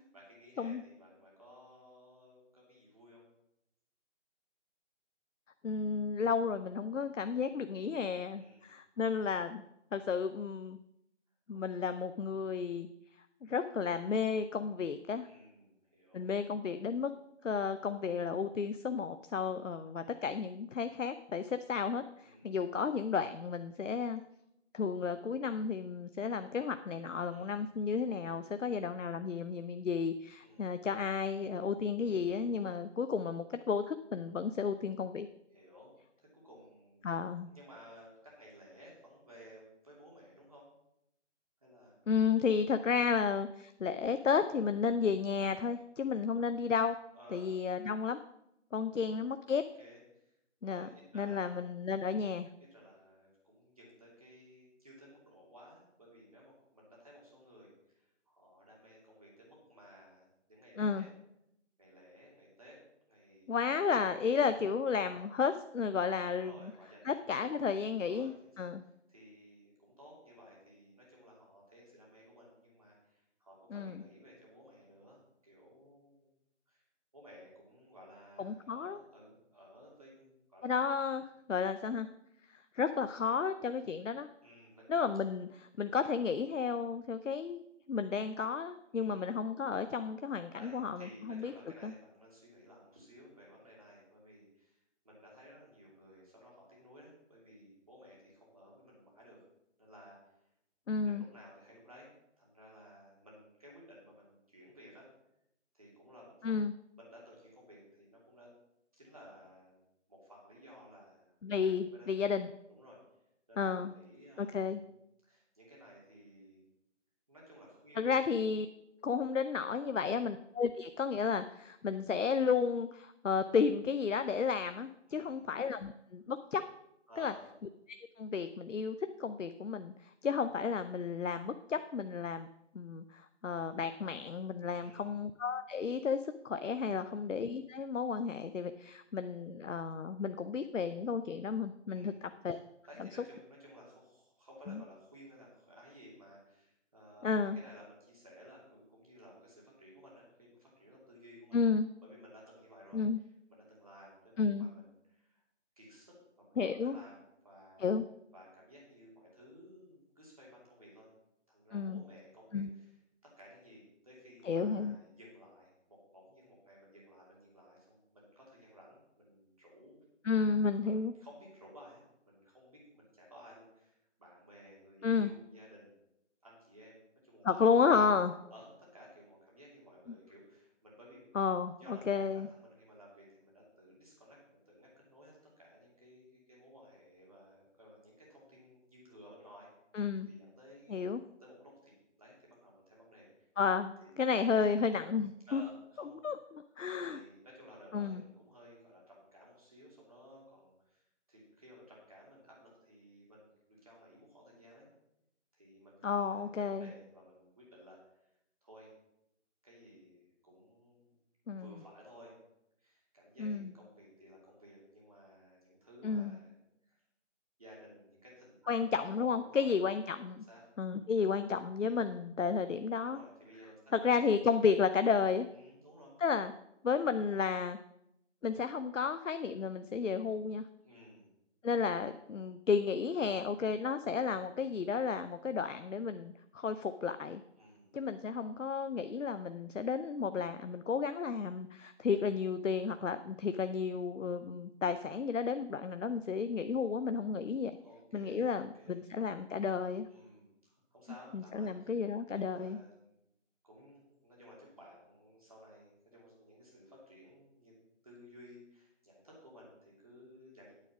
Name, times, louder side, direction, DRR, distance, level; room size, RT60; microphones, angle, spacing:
voice 1, 0.0-3.2 8.3-8.8 11.5-11.7 15.2-16.3 22.2-22.6 27.3-27.6 30.4-30.8 35.5-35.9 36.2-37.1 37.4-40.7 41.6-41.9 47.1-47.6 48.9-49.3 49.8-50.3 50.7-51.6 52.7-61.1 61.8-62.8 63.1-63.6 65.0-65.3 66.2-67.1 67.9-76.3 76.7-76.8 77.1-80.8 84.4-84.8 88.9-89.4 90.5-94.8 95.0-99.4 99.8-100.3 101.0-102.1 102.4-105.1 105.7-106.6 107.0-108.5 108.9-112.1 112.7-113.0 113.5-115.0 115.2-116.6 117.3-118.1 119.8-120.3 125.1-125.5 127.1-127.6 134.8-135.2 136.9-137.3 141.9-142.4 142.8-151.6 152.0-155.4 155.8-157.8 158.3-161.1 161.5-163.0 163.2-170.0 170.8-176.0 176.4-177.0 177.2-177.5 178.5-181.2 181.8-189.7 190.0-191.1 191.4-193.4 194.0-194.2 195.5-196.3 197.0-204.9 205.5-208.3 208.6-208.9 209.6-211.2 211.6-212.3 212.8-216.5 216.8-217.0 217.6-220.6 221.0-221.1 221.8-222.2 223.0-223.8 225.5-226.2 230.8-231.3 237.6-237.9 247.8-249.0 250.1-251.9 252.3-253.1 253.6-257.7 258.0-260.7, equal, 30° right, -4 dB, 2.8 m, -57 dB
voice 2, 5.6-9.6 9.9-10.8 11.5-12.9 13.4-15.3 16.1-17.1 17.4-24.2 24.7-35.3 37.0-37.5 42.1-47.0 47.3-48.2 48.7-49.6 50.6-50.9 51.1-52.5 60.8-61.1 63.5-66.7 67.0-68.8 73.7-74.0 78.4-79.0 80.6-82.1 82.7-84.3 84.9-87.6 87.9-91.5 91.8-91.9 100.9-101.2 106.4-106.7 111.4-112.5 113.6-113.9 114.4-114.8 118.0-118.7 119.0-126.6 127.2-127.3 128.2-132.5 132.7-142.6 143.0-143.1 144.7-144.8 147.2-147.6 151.5-151.9 152.9-153.2 154.4-154.7 156.6-157.0 157.8-158.1 161.7-162.0 162.5-162.7 164.5-164.9 170.2-171.1 175.0-175.3 177.4-178.3 181.3-182.5 189.9-190.3 190.9-191.2 193.6-195.6 196.2-197.2 197.9-198.2 206.0-206.9 211.5-211.7 213.4-213.7 216.0-216.4 218.7-220.4 220.8-223.2 223.9-225.5 226.2-226.5 226.8-227.8 228.4-230.6 231.6-237.4 237.9-247.7 248.1-250.1 251.3-252.8, left 6 dB, 75° left, 10 dB, 0.6 m, -32 dB
9.1 x 7.0 x 6.2 m, 0.81 s
figure-of-eight pair, 180°, 37 cm